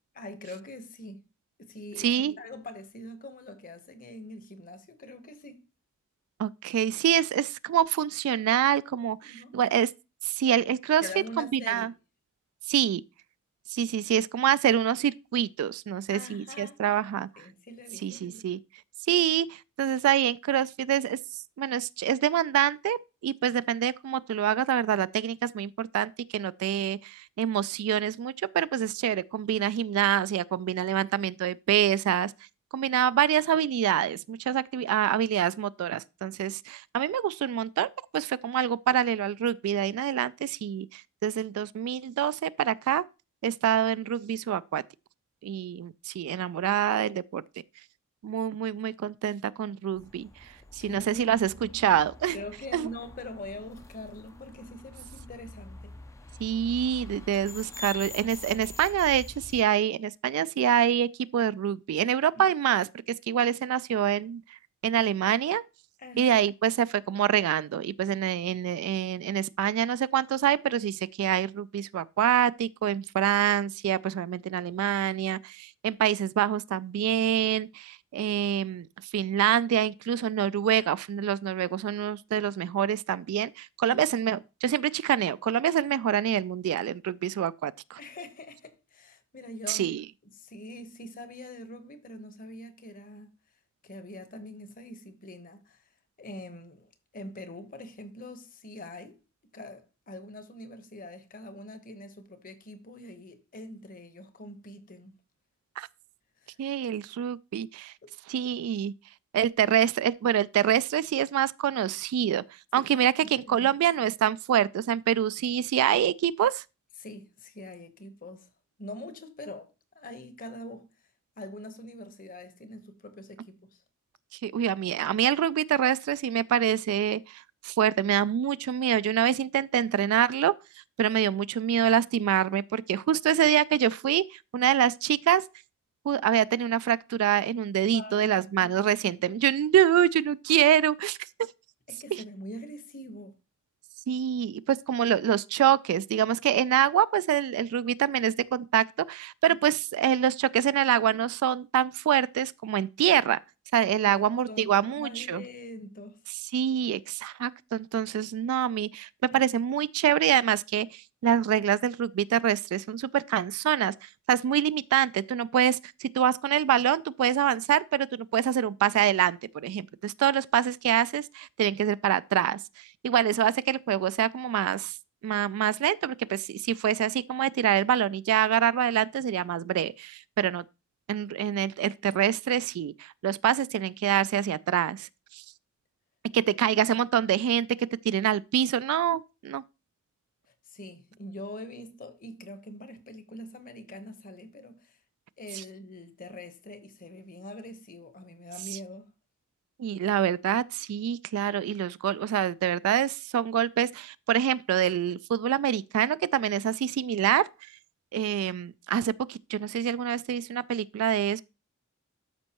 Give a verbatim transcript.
Ay, creo que sí. Sí, sí, es Sí, algo parecido como lo que hacen en el gimnasio, creo que sí. okey. Sí, es es como funcional, como Ujú. igual es sí, el el Llevan CrossFit una serie. combina sí, sí, sí, sí, es como hacer unos circuitos, no sé si si has Ajá, trabajado. sí, sí lo he Sí, visto, sí, sí. sí. Sí, entonces ahí en CrossFit es es, bueno, es ch es demandante y, pues, depende de cómo tú lo hagas, la verdad, la técnica es muy importante y que no te emociones mucho, pero, pues, es chévere, combina gimnasia, combina levantamiento de pesas, combina varias habilidades, muchas activi ha habilidades motoras. Entonces, a mí me gustó un montón, pero, pues, fue como algo paralelo al rugby. De ahí en adelante, sí, desde el dos mil doce para acá he estado en rugby subacuático y sí, enamorada del deporte. Muy, muy, muy contenta con rugby. Sí, no sé si lo has escuchado. Creo que no, pero voy a buscarlo porque sí se me hace interesante. Sí, de- debes buscarlo. En, es- en España, de hecho, sí hay, en España sí hay equipo de rugby. En Europa hay más, porque es que igual ese nació en, en Alemania y de ahí Ajá. pues se fue como regando. Y pues en, en, en, en España no sé cuántos hay, pero sí sé que hay rugby subacuático, en Francia, pues obviamente en Alemania, en Países Bajos también, em, Finlandia, incluso Noruega. Uf, los noruegos son unos de los mejores también. Colombia es el mejor, yo siempre chicaneo, Colombia es el mejor a nivel mundial en rugby subacuático. Mira, yo Sí, sí, sí sabía de rugby, pero no sabía que era, que había también esa disciplina. Em, en Perú, por ejemplo, sí hay ca- algunas universidades, cada una tiene su propio equipo y ahí entre ellos compiten. ok, el rugby, sí, el terrestre, el- bueno, el terrestre sí es más conocido, aunque Sí, mira que aquí en Colombia no es tan fuerte, o sea, en Perú sí, sí hay equipos. sí, sí hay equipos. No muchos, pero hay cada u- algunas universidades tienen sus propios equipos. Que, uy, a mí, a mí el rugby terrestre sí me parece fuerte, me da mucho miedo. Yo una vez intenté entrenarlo, pero me dio mucho miedo lastimarme porque justo ese día que yo fui, una de las chicas pu- había tenido una fractura en un dedito de las Ay, manos reciente. Yo no, yo no quiero. es que se ve muy agresivo. Sí, pues como lo- los choques, digamos que en agua, pues el, el rugby también es de contacto, pero pues eh, los choques en el agua no son tan fuertes como en tierra, o sea, el agua Claro, son un amortigua poco más mucho. lentos. Sí, exacto. Entonces, no, a mí me parece muy chévere y además que las reglas del rugby terrestre son súper cansonas. O sea, es muy limitante. Tú no puedes, si tú vas con el balón, tú puedes avanzar, pero tú no puedes hacer un pase adelante, por ejemplo. Entonces, todos los pases que haces tienen que ser para atrás. Igual eso hace que el juego sea como más, más, más lento, porque pues si, si fuese así como de tirar el balón y ya agarrarlo adelante sería más breve, pero no. En, en el el terrestre sí, los pases tienen que darse hacia atrás que te caiga ese montón de gente, que te tiren al piso. No, no. Sí, yo he visto y creo que en varias películas americanas sale, pero el terrestre y se ve bien agresivo. A mí me da Sí. miedo. Y la verdad, sí, claro. Y los golpes, o sea, de verdad es- son golpes, por ejemplo, del fútbol americano, que también es así similar. em, hace poquito, yo no sé si alguna vez te viste una película de eso,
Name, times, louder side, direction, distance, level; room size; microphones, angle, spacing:
voice 1, 0.1-1.2 1.6-5.6 9.2-9.5 11.0-11.9 16.1-16.8 17.4-18.5 50.7-51.4 51.6-52.0 52.3-55.9 62.3-62.5 66.0-66.4 83.9-84.0 88.0-89.9 90.2-93.3 93.8-95.8 96.2-99.2 99.5-105.1 106.4-106.6 108.0-108.1 112.8-112.9 113.2-113.7 117.0-118.5 118.8-119.7 119.9-120.9 121.4-123.7 129.8-129.9 137.9-138.3 138.6-139.1 141.9-143.4 149.5-149.6 154.0-156.2 159.3-159.4 190.7-194.9 195.4-199.1, left 1 dB, 40° left, 1.0 m, -43 dB
voice 2, 2.0-2.3 6.4-9.9 10.2-11.0 11.4-11.9 12.7-13.0 13.7-17.3 18.0-18.6 19.1-21.2 21.6-32.3 32.7-43.0 43.4-44.8 45.4-47.4 48.2-50.3 50.7-52.4 52.7-52.9 56.4-62.9 63.3-64.4 64.8-65.6 66.2-78.9 79.1-88.0 89.7-90.0 105.8-105.9 106.6-107.9 108.3-108.9 109.3-112.4 112.7-116.6 124.4-130.5 131.0-135.4 136.1-141.5 142.1-142.2 144.1-153.4 153.7-155.4 156.5-172.6 173.0-174.9 175.2-180.6 181.1-185.1 185.3-185.4 186.3-187.7 188.0-189.6 195.5-195.6 199.8-207.7 208.1-211.4, right 10 dB, 90° right, 0.3 m, -26 dB
sound 1, 49.9-59.6, left 2 dB, 15° left, 0.4 m, -45 dB
12.5 x 5.2 x 2.9 m
head